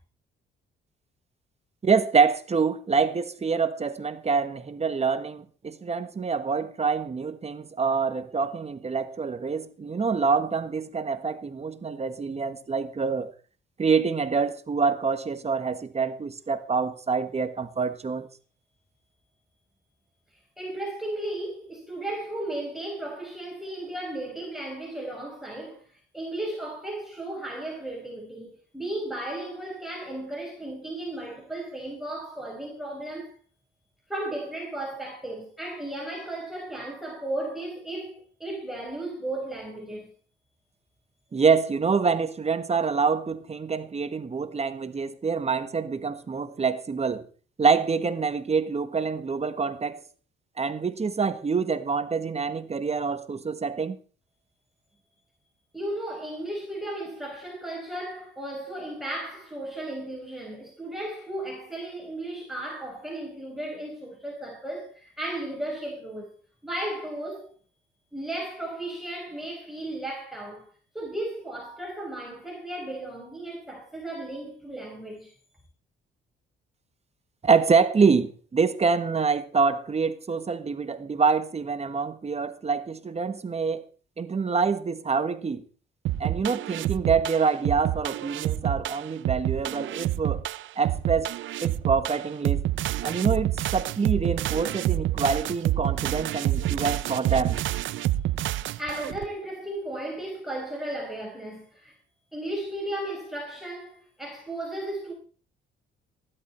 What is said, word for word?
Yes, that's true. Like this fear of judgment can hinder learning. Students may avoid trying new things or taking intellectual risk. You know, long term, this can affect emotional resilience, like uh, creating adults who are cautious or hesitant to step outside their comfort zones. Interestingly, students who maintain proficiency in their native language alongside English often show higher creativity. Being bilingual can encourage thinking in multiple frameworks, solving problems from different perspectives, and E M I culture can support this if it values both languages. Yes, you know, when students are allowed to think and create in both languages, their mindset becomes more flexible. Like they can navigate local and global contexts, and which is a huge advantage in any career or social setting. You know, English medium instruction culture also impacts social inclusion. Students who excel in English are often included in social circles and leadership roles, while those less proficient may feel left out. So, this fosters a mindset where belonging and success are linked to language. Exactly. This can, I thought, create social divid- divides even among peers. Like students may internalize this hierarchy and, you know, thinking that their ideas or opinions are only valuable if uh, expressed it's perfectly. And, you know, it subtly reinforces inequality in confidence and influence for them. Another interesting point is cultural awareness. English medium instruction exposes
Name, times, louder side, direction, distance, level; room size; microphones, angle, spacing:
voice 1, 1.8-13.3 13.8-18.3 41.3-47.2 47.6-50.0 50.6-54.0 77.4-83.9 84.2-85.6 86.2-90.4 90.8-91.3 91.6-92.6 93.0-97.6, right 5 dB, 30° right, 1.3 m, -26 dB
voice 2, 20.3-33.4 34.1-40.1 55.7-66.3 66.6-67.5 68.1-70.7 70.9-75.3 98.8-101.9 102.3-105.1, right 1 dB, ahead, 4.9 m, -35 dB
Short Hip-Hop Song, 86.1-99.3, right 14 dB, 75° right, 0.6 m, -28 dB
15.5 x 11.0 x 4.4 m
cardioid pair, 90°, 20 cm